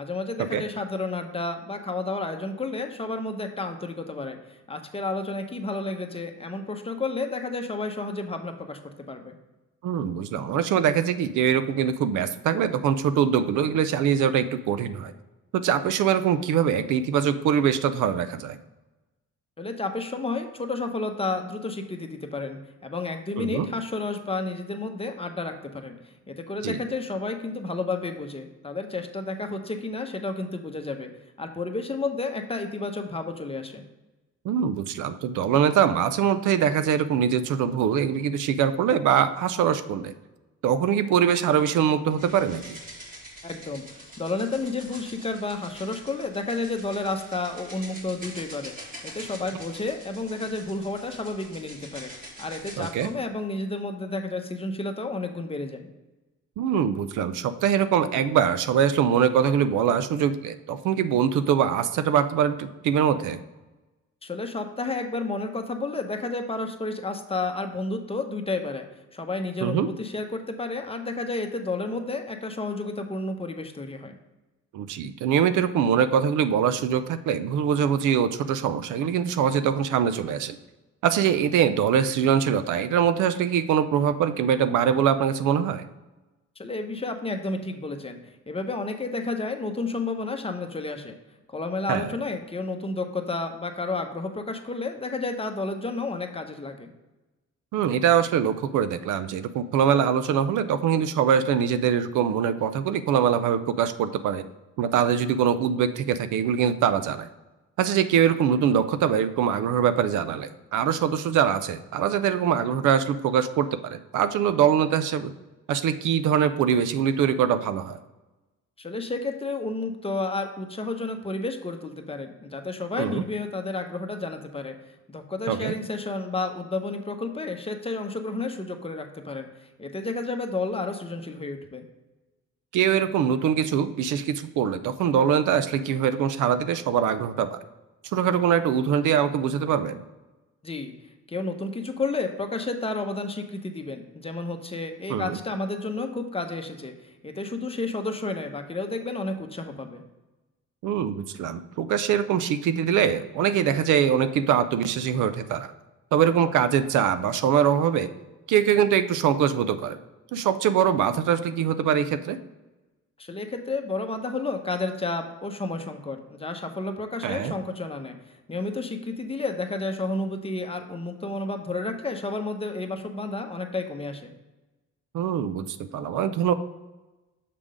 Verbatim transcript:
মাঝে, মাঝে দেখা ওকে। যায় সাধারণ আড্ডা বা খাওয়া-দাওয়ার আয়োজন করলে সবার মধ্যে একটা আন্তরিকতা বাড়ে। আজকের আলোচনায় কি ভালো লেগেছে? এমন প্রশ্ন করলে দেখা যায় সবাই সহজে ভাবনা প্রকাশ করতে পারবে। হুম, বুঝলাম। অনেক সময় দেখা যায় কি কেউ এরকম কিন্তু খুব ব্যস্ত থাকলে তখন ছোট উদ্যোগগুলো এগুলো চালিয়ে যাওয়াটা একটু কঠিন হয়। তো চাপের সময় এরকম কিভাবে একটা ইতিবাচক পরিবেশটা ধরে রাখা যায়? আসলে চাপের সময় ছোট সফলতা দ্রুত স্বীকৃতি দিতে পারেন এবং এক দুই হুম, মিনিট হুম। হাস্যরস বা নিজেদের মধ্যে আড্ডা রাখতে পারেন। এতে করে জি। দেখা যায় সবাই কিন্তু ভালোভাবে বোঝে। তাদের চেষ্টা দেখা হচ্ছে কিনা সেটাও কিন্তু বোঝা যাবে। আর পরিবেশের মধ্যে একটা ইতিবাচক ভাবও চলে আসে। হুম, বুঝলাম। তো দলনেতা মাঝে মধ্যেই দেখা যায় এরকম নিজের ছোট ভুল এগুলো কিন্তু স্বীকার করলে বা হাস্যরস করলে তখন কি পরিবেশ আরো বেশি উন্মুক্ত হতে পারে নাকি? একদম। দলনেতা নিজের ভুল স্বীকার বা হাস্যরস করলে দেখা যায় যে দলের আস্থা ও উন্মুক্ত দুটোই বাড়ে। এতে সবাই বোঝে এবং দেখা যায় ভুল হওয়াটা স্বাভাবিক মেনে নিতে পারে। আর এতে চাপ ওকে। কমে এবং নিজেদের মধ্যে দেখা যায় সৃজনশীলতাও অনেক গুণ বেড়ে যায়। হুম, বুঝলাম। সপ্তাহে এরকম একবার সবাই আসলে মনের কথাগুলি বলার সুযোগ দিলে তখন কি বন্ধুত্ব বা আস্থাটা বাড়তে পারে টি টিমের মধ্যে? আসলে সপ্তাহে একবার মনের কথা বললে দেখা যায় পারস্পরিক আস্থা আর বন্ধুত্ব দুইটাই বাড়ে। সবাই নিজের হুম, হুম। অনুভূতি শেয়ার করতে পারে আর দেখা যায় এতে দলের মধ্যে একটা সহযোগিতাপূর্ণ পরিবেশ তৈরি হয়। জি। তো নিয়মিত এরকম মনের কথাগুলি বলার সুযোগ থাকলে ভুল বোঝাবুঝি ও ছোট সমস্যা এগুলি কিন্তু সহজে তখন সামনে চলে আসে। আচ্ছা, যে এতে দলের সৃজনশীলতা এটার মধ্যে আসলে কি কোনো প্রভাব পড়ে কিংবা এটা বাড়ে বলে আপনার কাছে মনে হয়? আসলে এ বিষয়ে আপনি একদমই ঠিক বলেছেন। এভাবে অনেকেই দেখা যায় নতুন সম্ভাবনা সামনে চলে আসে। খোলামেলা হ্যাঁ। আলোচনায় কেউ নতুন দক্ষতা বা কারো আগ্রহ প্রকাশ করলে দেখা যায় তা দলের জন্য অনেক কাজে লাগে। হুম, এটা আসলে লক্ষ্য করে দেখলাম যে এরকম খোলামেলা আলোচনা হলে তখন কিন্তু সবাই আসলে নিজেদের এরকম মনের কথাগুলি খোলামেলা ভাবে প্রকাশ করতে পারে বা তাদের যদি কোনো উদ্বেগ থেকে থাকে এগুলো কিন্তু তারা জানায়। আচ্ছা, যে কেউ এরকম নতুন দক্ষতা বা এরকম আগ্রহের ব্যাপারে জানালে আরো সদস্য যারা আছে তারা যাতে এরকম আগ্রহটা আসলে প্রকাশ করতে পারে তার জন্য দলনেতা হিসেবে আসলে কি ধরনের পরিবেশ এগুলি তৈরি করাটা ভালো হয়? আসলে সেক্ষেত্রে উন্মুক্ত আর উৎসাহজনক পরিবেশ গড়ে তুলতে পারেন, যাতে সবাই হুম। নির্ভয়ে তাদের আগ্রহটা জানাতে পারে। দক্ষতা ওকে। শেয়ারিং সেশন বা উদ্ভাবনী প্রকল্পে স্বেচ্ছায় অংশগ্রহণের সুযোগ করে রাখতে পারেন। এতে দেখা যাবে দল আরও সৃজনশীল হয়ে উঠবে। কেউ এরকম নতুন কিছু বিশেষ কিছু করলে তখন দলনেতা আসলে কিভাবে এরকম সারা দিলে সবার আগ্রহটা বাড়ে? ছোটখাটো কোনো একটা উদাহরণ দিয়ে আমাকে বোঝাতে পারবেন? জি, কেউ নতুন কিছু করলে প্রকাশ্যে তার অবদান স্বীকৃতি দিবেন। যেমন হচ্ছে, এই হুম। কাজটা আমাদের জন্য খুব কাজে এসেছে। এতে শুধু সেই সদস্যই নয়, বাকিরাও দেখবেন অনেক উৎসাহ পাবে। হুম, বুঝলাম। প্রকাশ্যে এরকম স্বীকৃতি দিলে অনেকেই দেখা যায় অনেক কিন্তু আত্মবিশ্বাসী হয়ে ওঠে তারা। তবে এরকম কাজের চাপ বা সময়ের অভাবে কেউ কেউ কিন্তু একটু সংকোচ বোধ করে। তো সবচেয়ে বড় বাধাটা আসলে কি হতে পারে এই ক্ষেত্রে? আসলে এক্ষেত্রে বড় বাধা হলো কাজের চাপ ও সময় সংকট, যা সাফল্য প্রকাশে হ্যাঁ। সংকোচন আনে। নিয়মিত স্বীকৃতি দিলে দেখা যায় সহানুভূতি আর উন্মুক্ত মনোভাব ধরে রাখলে সবার মধ্যে এই বাসব বাধা অনেকটাই কমে আসে। হুম, বুঝতে পারলাম। অনেক ধন্য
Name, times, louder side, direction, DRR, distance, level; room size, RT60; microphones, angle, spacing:
voice 1, 0.0-8.8 9.1-9.4 19.6-31.1 31.4-33.8 43.4-48.7 49.0-55.9 64.2-68.9 69.1-74.2 86.6-88.2 88.5-91.1 91.5-96.9 118.8-124.7 125.1-131.8 140.6-140.9 141.3-150.0 163.2-168.2 168.5-174.3, left 3 dB, 20° left, 6 dB, 0.8 m, -31 dB
voice 2, 9.8-15.1 15.5-18.6 23.4-23.7 26.6-26.8 34.4-40.1 40.6-42.8 52.8-53.1 56.6-63.4 69.6-69.9 74.7-80.6 81.0-85.8 91.9-92.2 97.7-104.4 104.8-107.3 107.8-115.3 115.7-118.0 123.0-123.2 125.5-125.7 132.7-137.6 138.1-140.0 145.1-145.4 150.8-155.7 156.1-158.1 158.5-160.0 160.3-162.4 167.2-167.5 175.1-176.5, right 8 dB, 80° right, 12 dB, 0.5 m, -23 dB
sound 1, 42.1-53.1, equal, 30° right, 1.9 m, -45 dB
6.7 x 3.6 x 4.9 m, 1.1 s
cardioid pair, 90°, 30 cm